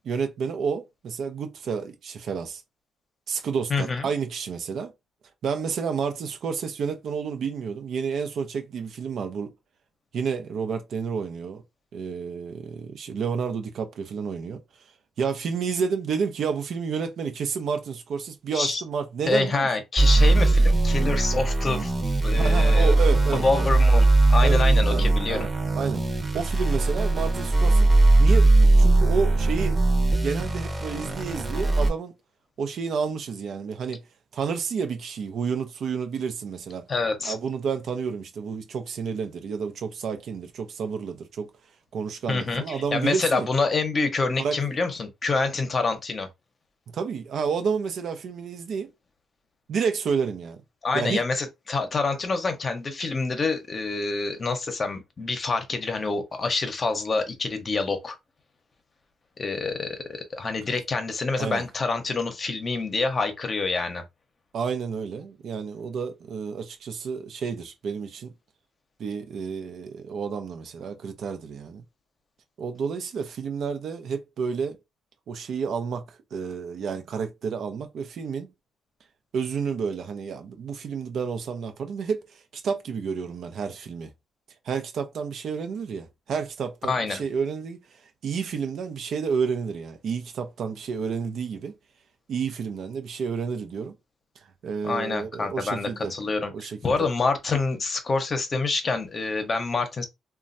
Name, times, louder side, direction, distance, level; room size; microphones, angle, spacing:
voice 1, 0.0-2.6 3.3-4.9 5.4-9.5 10.1-11.6 11.9-14.6 15.2-19.7 22.3-23.7 24.4-25.0 25.3-26.0 26.3-27.9 28.2-28.5 28.8-29.8 30.2-32.1 32.6-34.0 34.3-36.9 37.2-41.5 41.9-43.5 44.4-44.6 46.9-48.9 49.7-50.6 50.9-51.2 61.4-61.6 64.5-68.3 69.0-71.8 72.6-74.8 75.3-78.5 79.3-84.1 84.6-91.7 92.3-93.9 94.4-96.1 96.5-97.1, right 6 dB, 65° right, 0.6 m, -30 dB
voice 2, 3.7-4.1 18.5-18.8 19.3-21.9 22.2-22.9 23.3-25.5 36.9-37.4 42.3-46.3 50.8-58.2 59.4-64.0 86.9-87.2 94.8-100.0, left 3 dB, 35° left, 0.8 m, -27 dB
sound 1, 20.0-31.9, right 2 dB, 20° right, 0.9 m, -20 dB
3.1 x 2.3 x 2.6 m
cardioid pair, 90°, 0 cm